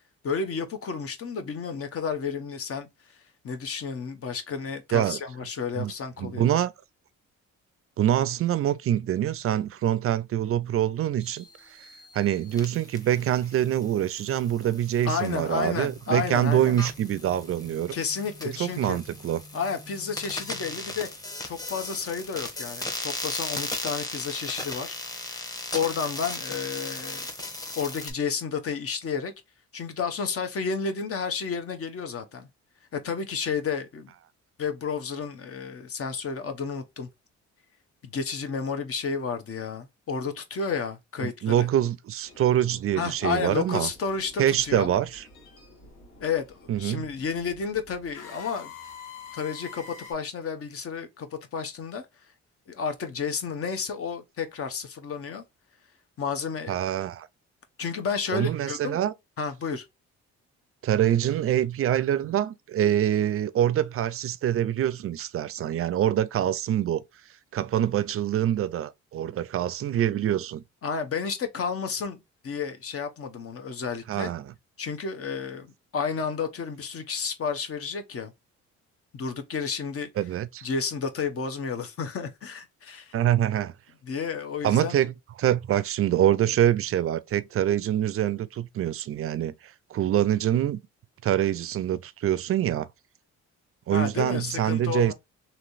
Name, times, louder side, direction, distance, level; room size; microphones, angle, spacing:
voice 1, 0.2-6.6 15.0-16.7 17.9-19.0 19.5-21.1 21.4-25.0 25.2-27.3 27.8-29.3 29.7-32.5 32.9-34.1 34.6-37.1 38.0-41.7 43.0-44.9 46.2-48.7 49.3-52.0 52.7-55.4 56.2-56.8 57.8-59.0 59.4-59.9 70.8-72.2 72.4-74.3 74.8-75.7 75.9-78.3 79.1-80.1 80.6-83.1 84.0-85.0 93.9-95.1, left 5 dB, 50° left, 0.8 m, -31 dB
voice 2, 6.2-6.7 8.0-11.5 12.1-17.9 18.6-19.4 41.2-43.9 44.4-45.2 46.7-47.1 56.7-57.3 58.3-59.1 60.8-67.0 67.5-70.6 74.1-74.5 80.2-80.7 83.1-83.7 84.6-85.1 85.4-90.8 91.2-92.9 93.9-95.1, right 11 dB, 50° right, 0.4 m, -25 dB
Electromagnetic Computer Sequence Mono Elektrousi, 11.2-28.1, left 1 dB, 15° left, 0.9 m, -38 dB
sound 1, 42.2-50.1, left 5 dB, 85° left, 1.4 m, -48 dB
3.1 x 2.7 x 2.5 m
cardioid pair, 90°, 30 cm